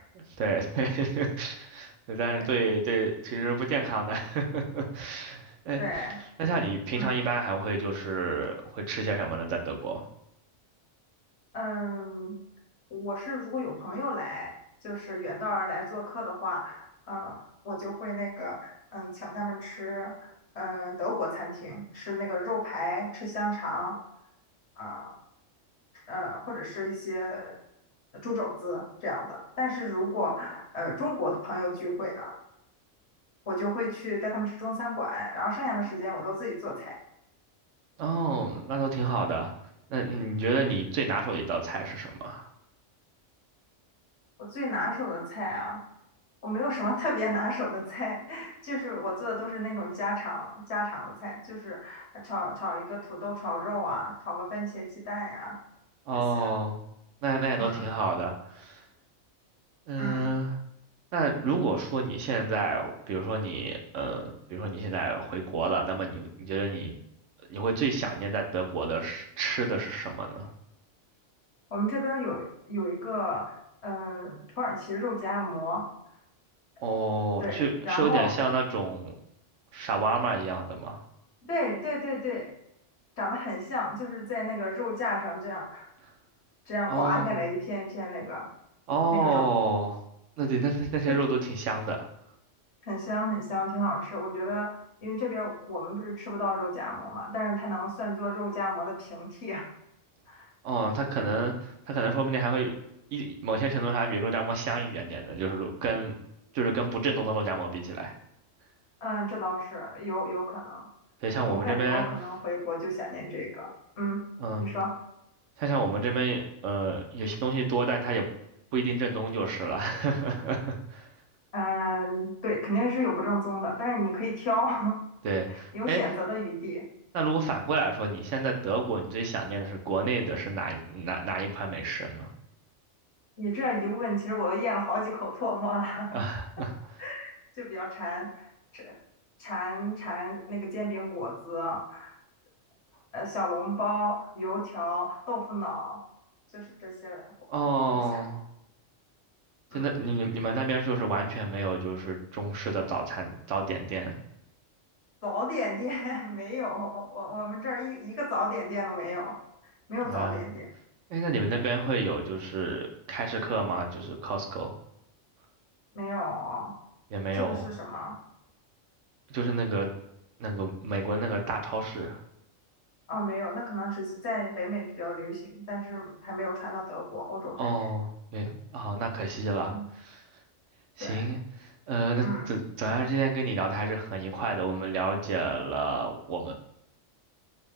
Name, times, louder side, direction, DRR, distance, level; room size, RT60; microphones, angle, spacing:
voice 1, 0.4-6.1 6.4-10.0 38.0-39.5 39.9-42.5 56.1-56.8 57.2-58.8 59.9-60.6 61.1-66.9 67.5-70.5 76.8-79.1 79.7-81.0 86.9-87.4 88.9-90.0 90.4-92.1 100.6-102.7 103.1-106.1 106.5-108.1 111.2-112.1 114.4-114.7 115.6-118.3 118.7-121.1 125.2-126.0 127.1-132.3 136.1-136.7 147.5-148.4 149.7-154.2 160.0-160.3 161.1-164.7 167.1-167.7 169.3-169.9 170.4-172.2 177.6-180.2 181.0-186.5, right 4 dB, 85° right, 3 dB, 1.0 m, -29 dB
voice 2, 5.8-6.2 7.0-7.2 11.5-12.4 12.9-14.5 14.8-20.3 20.5-24.0 24.8-25.2 26.1-27.6 28.2-32.3 33.5-37.0 44.4-45.8 46.4-55.6 56.3-56.5 57.6-57.9 60.0-60.3 71.7-73.5 73.8-75.9 77.4-78.3 81.5-82.5 83.2-85.9 86.7-88.5 89.1-89.5 91.1-91.2 92.9-94.7 95.0-99.7 100.3-100.5 109.0-110.9 111.4-114.2 114.6-114.9 121.5-124.9 125.5-126.8 133.4-136.2 137.0-138.5 138.7-139.0 139.4-142.1 143.1-146.0 146.5-147.2 147.9-148.2 149.7-149.9 155.2-159.4 159.9-160.6 165.9-166.7 167.3-168.2 173.1-177.9 179.7-179.8 181.0-181.3 182.2-182.5, left 1 dB, 65° left, -3 dB, 1.4 m, -32 dB
4.1 x 2.1 x 3.3 m, 0.78 s
omnidirectional pair, 1.2 m